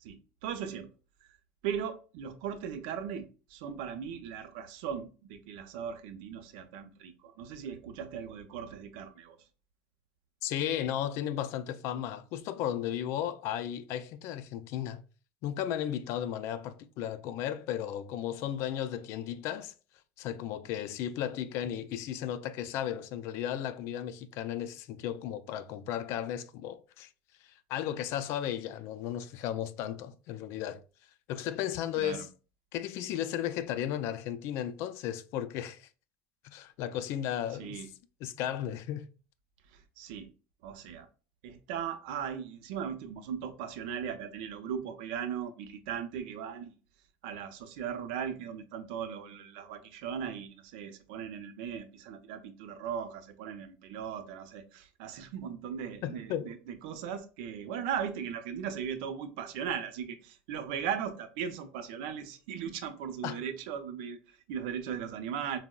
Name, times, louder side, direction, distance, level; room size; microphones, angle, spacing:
voice 1, 0.0-0.9 1.6-9.4 31.9-32.3 37.6-37.9 39.7-40.3 40.6-41.1 41.4-46.8 47.2-65.6, right 8 dB, 80° right, 0.5 m, -38 dB
voice 2, 10.4-15.0 15.4-19.7 20.2-27.1 27.7-30.8 31.3-32.3 32.7-35.9 36.4-37.8 38.2-39.1 56.0-56.5 63.2-63.4, left 10 dB, 65° left, 0.3 m, -35 dB
4.4 x 2.0 x 2.2 m
supercardioid pair, 110°, 5 cm